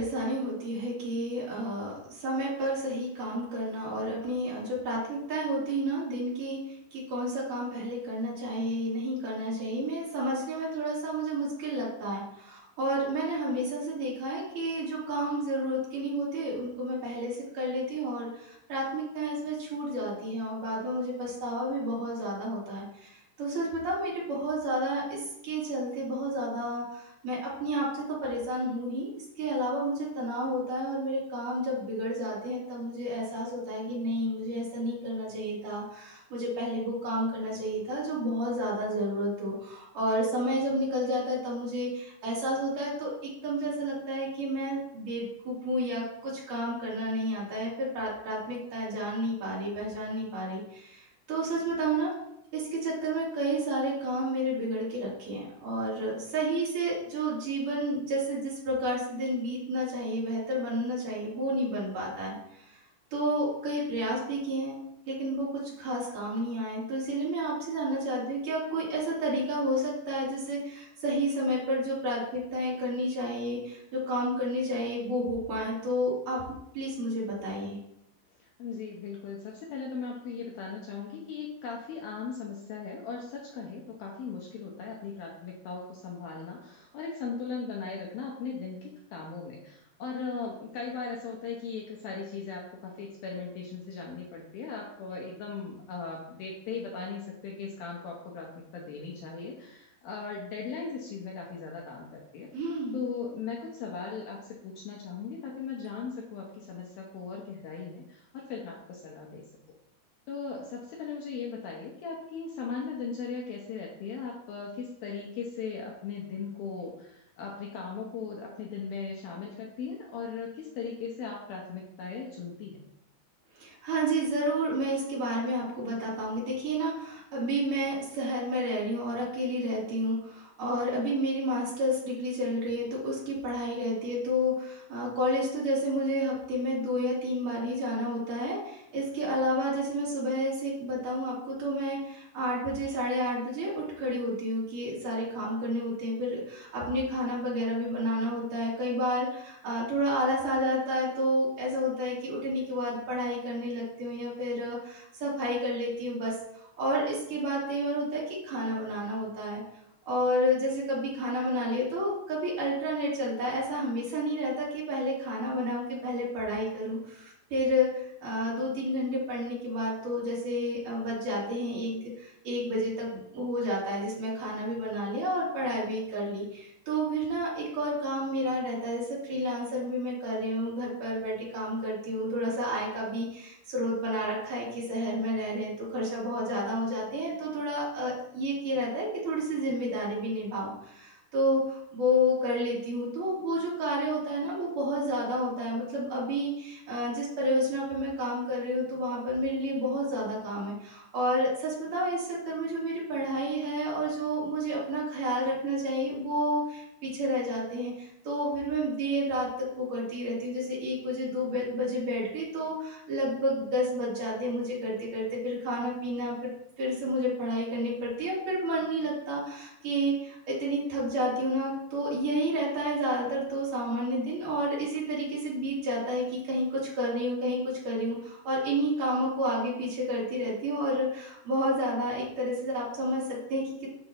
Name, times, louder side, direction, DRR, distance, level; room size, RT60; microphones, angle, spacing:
voice 1, 0.0-6.6 6.9-52.1 52.5-62.7 63.1-64.8 65.1-76.4 76.7-77.8 102.5-103.0 123.6-159.6 160.1-216.5 216.8-233.9, equal, 45° right, -6 dB, 4.2 m, -30 dB
voice 2, 78.4-102.5 102.9-109.4 110.3-122.8, left 5 dB, 80° left, -1 dB, 2.1 m, -38 dB
12.0 x 5.7 x 3.0 m, 0.78 s
omnidirectional pair, 5.6 m